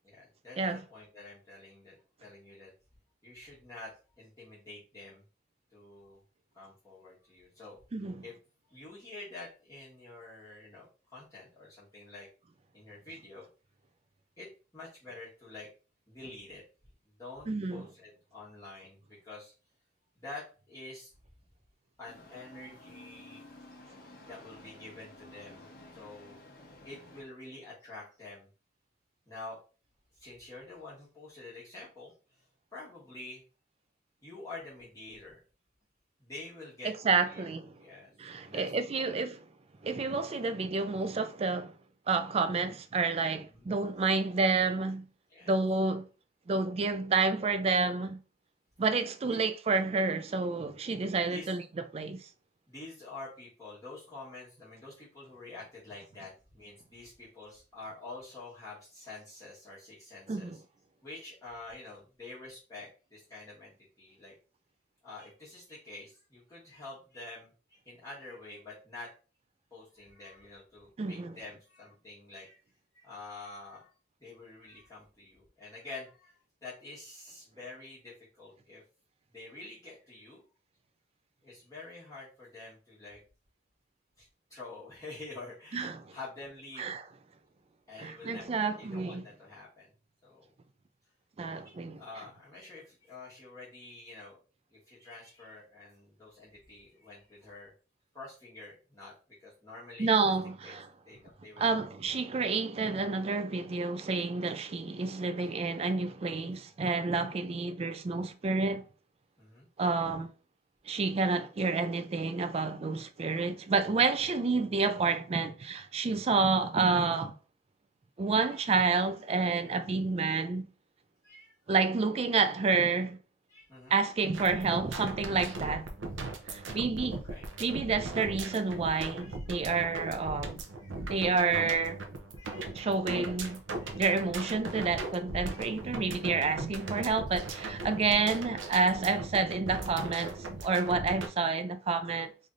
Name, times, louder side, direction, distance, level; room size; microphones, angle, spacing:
voice 1, 0.0-2.7 3.2-5.2 5.7-6.2 6.5-7.8 8.2-8.3 8.7-12.3 12.7-13.5 14.4-14.5 14.7-15.7 16.1-16.6 17.2-19.5 20.2-21.1 22.0-23.4 24.3-25.6 25.9-26.4 26.8-28.5 29.3-29.6 30.1-32.1 32.7-33.4 34.2-35.4 36.2-37.5 37.8-38.7 39.0-39.1 39.7-39.9 43.5-43.7 45.3-45.5 49.2-49.4 50.3-50.4 51.3-51.5 52.7-60.6 61.0-64.3 65.0-69.1 69.7-72.6 72.9-73.9 74.2-78.8 79.3-80.4 81.4-83.2 84.2-86.9 87.9-89.9 90.2-90.5 91.6-94.4 94.7-97.7 98.1-99.1 99.4-100.1 100.6-100.7 101.0-101.8 109.4-109.7 116.2-116.4 119.6-119.7 121.2-121.5 123.5-124.0 127.3-127.5 129.1-129.4 130.8-131.4 132.3-132.8 133.8-134.0 135.5-135.8 136.4-136.5 138.0-138.3 142.0-142.3, left 2 dB, 15° left, 1.3 m, -48 dB
voice 2, 7.9-8.2 17.5-17.9 36.8-37.7 38.2-39.4 39.8-41.7 42.1-45.1 45.5-46.1 46.5-48.2 48.8-52.3 60.3-60.6 71.0-71.4 85.7-86.2 86.8-87.0 88.0-89.2 91.4-92.0 100.0-100.9 101.6-108.8 109.8-110.3 110.9-117.3 118.2-120.7 121.7-123.2 123.9-125.9 126.5-127.2 127.6-130.6 131.1-132.0 132.7-133.6 134.0-142.3, right 4 dB, 30° right, 0.3 m, -29 dB
sound 1, 22.0-27.2, left 1 dB, 50° left, 0.9 m, -52 dB
sound 2, 124.3-141.3, right 2 dB, 85° right, 0.7 m, -39 dB
3.2 x 2.7 x 3.7 m
head